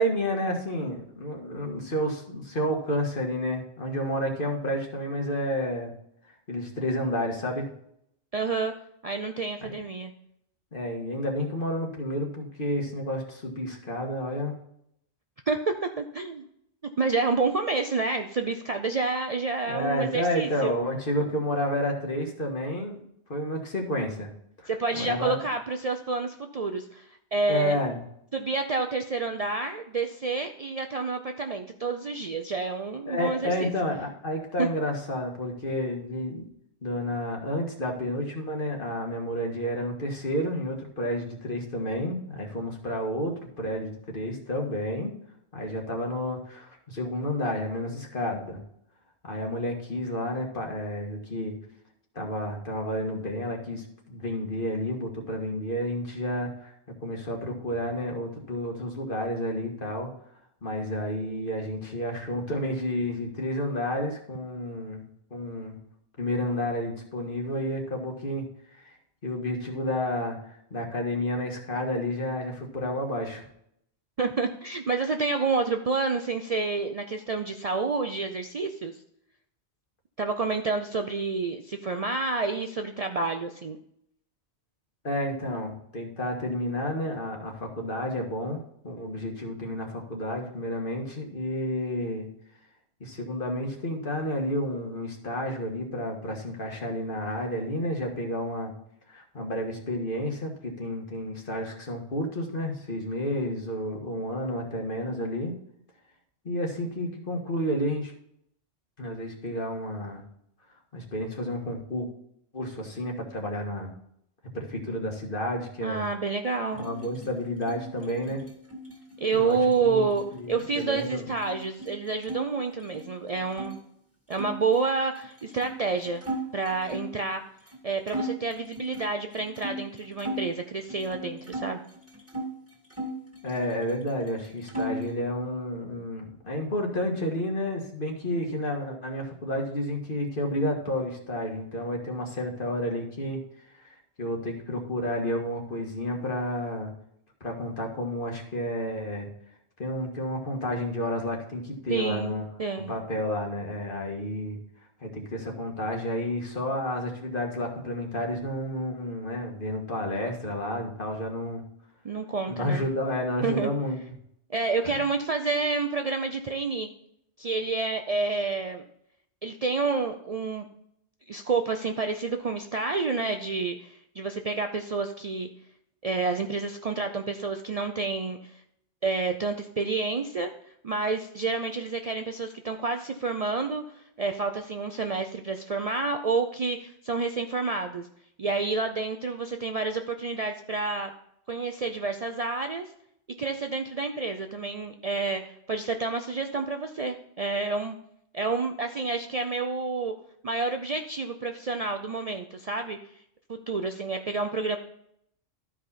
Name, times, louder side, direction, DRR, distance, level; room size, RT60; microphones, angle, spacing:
voice 1, 0.0-5.9 6.5-7.7 9.6-9.7 10.7-14.6 19.7-23.0 23.3-24.3 24.6-25.4 27.5-28.0 33.1-36.4 36.8-45.1 45.5-48.6 49.2-51.6 52.2-56.7 57.0-60.1 60.6-65.0 65.3-65.8 66.2-68.5 68.7-69.0 69.2-70.4 70.7-73.5 85.0-88.6 88.8-92.3 93.0-98.7 99.1-105.5 106.5-108.1 109.0-110.2 110.9-112.1 112.5-113.9 114.5-116.0 116.7-118.5 119.3-121.3 133.4-143.4 144.2-146.9 147.4-149.3 149.8-152.5 152.8-154.6 155.0-161.6 162.5-164.0 164.8-164.9, left 1 dB, 50° left, 1 dB, 1.9 m, -30 dB
voice 2, 8.3-8.7 9.0-10.1 15.5-16.4 17.0-20.7 24.7-27.8 28.3-33.7 34.6-34.7 74.2-78.9 80.2-83.8 115.8-116.9 119.2-123.8 124.3-126.2 126.5-127.4 127.8-131.8 151.9-152.3 152.6-152.9 162.0-162.8 163.4-163.7 164.5-166.9 167.4-168.8 169.4-170.7 171.3-175.5 176.0-178.5 179.0-180.5 180.8-183.8 184.2-188.1 188.4-191.1 191.5-192.9 193.4-198.0 198.3-200.1 200.4-203.0 203.5-204.8, right 4 dB, 45° right, 5 dB, 0.5 m, -29 dB
sound 1, 116.7-122.4 122.7-123.7 124.3-127.2 127.7-127.8 128.1-130.5 130.9-132.5 132.9-134.0 134.3-135.2, right 1 dB, 10° right, 2.2 m, -38 dB
12.5 x 5.0 x 4.1 m, 0.72 s
omnidirectional pair, 1.1 m